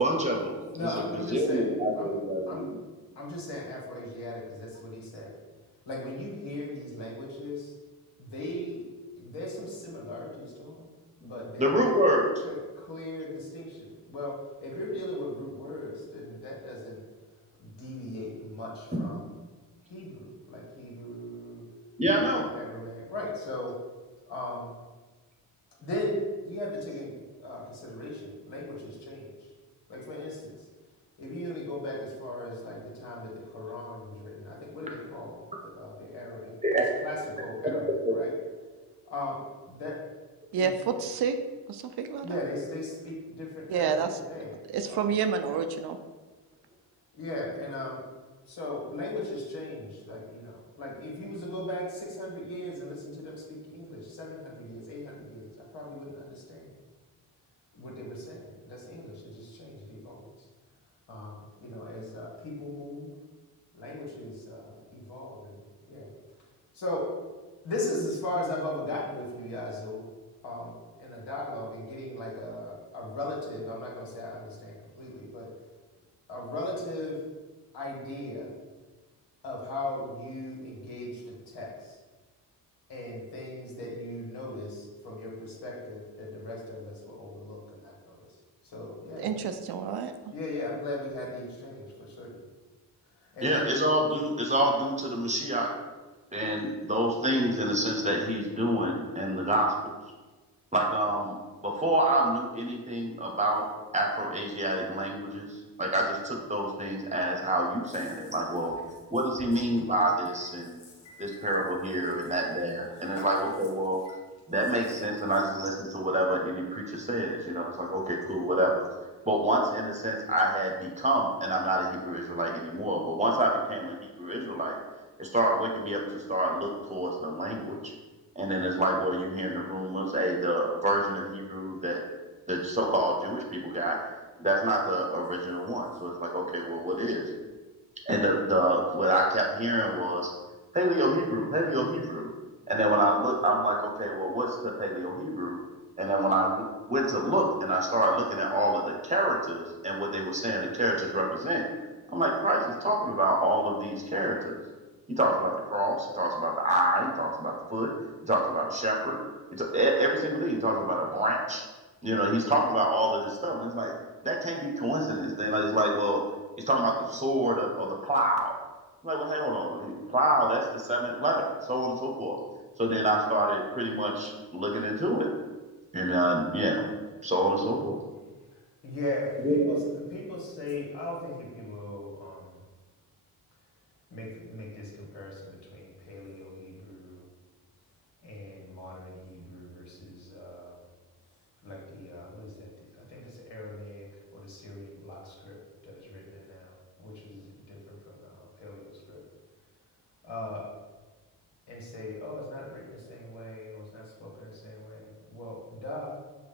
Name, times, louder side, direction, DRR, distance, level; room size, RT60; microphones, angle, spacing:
voice 1, 0.0-0.5 0.9-2.7 11.6-12.3 18.9-19.0 22.0-22.4 36.6-36.9 38.0-38.4 93.4-95.7 96.3-99.9 100.7-101.3 101.6-103.6 103.9-108.7 109.1-110.8 111.2-114.0 114.5-118.8 119.2-124.8 125.2-127.9 128.4-132.0 132.5-134.0 134.4-137.2 138.1-140.3 140.7-142.3 142.7-145.6 146.0-151.6 152.1-154.6 155.2-157.9 158.2-159.2 159.5-161.6 162.0-163.9 164.2-166.2 166.7-168.5 169.0-172.4 172.8-175.3 175.9-176.8 177.2-178.0 179.4-179.9, right 1 dB, 15° right, 0 dB, 1.0 m, -27 dB
voice 2, 0.7-1.7 1.9-2.1 2.5-2.6 3.1-5.3 5.9-7.7 8.2-8.8 9.2-10.9 11.2-11.8 12.4-14.3 14.6-17.0 17.6-19.2 19.8-21.6 22.3-23.7 24.3-24.7 25.8-26.2 26.4-29.5 29.9-30.7 31.2-36.5 37.0-38.3 39.1-39.4 39.7-39.9 40.6-40.8 42.2-43.9 44.3-44.5 44.9-45.1 47.1-48.0 48.4-56.7 57.7-60.3 61.1-63.1 63.7-66.1 66.7-67.0 67.6-70.0 70.4-75.5 76.3-77.2 77.7-78.5 79.4-82.0 82.9-88.2 88.6-89.3 90.3-92.3 93.2-93.7 110.8-111.5 112.0-112.4 113.0-113.3 114.0-114.1 178.5-179.8 180.1-182.6 184.1-187.2 188.2-190.8 191.6-194.0 194.3-195.6 195.8-199.2 200.2-200.6 201.7-206.2, left 1 dB, 80° left, -3 dB, 1.5 m, -38 dB
voice 3, 40.5-41.4 41.7-42.4 43.7-44.2 44.7-46.0 89.2-90.3, right 6 dB, 70° right, 8 dB, 0.5 m, -29 dB
5.9 x 2.5 x 3.5 m, 1.3 s
cardioid pair, 60°, 41 cm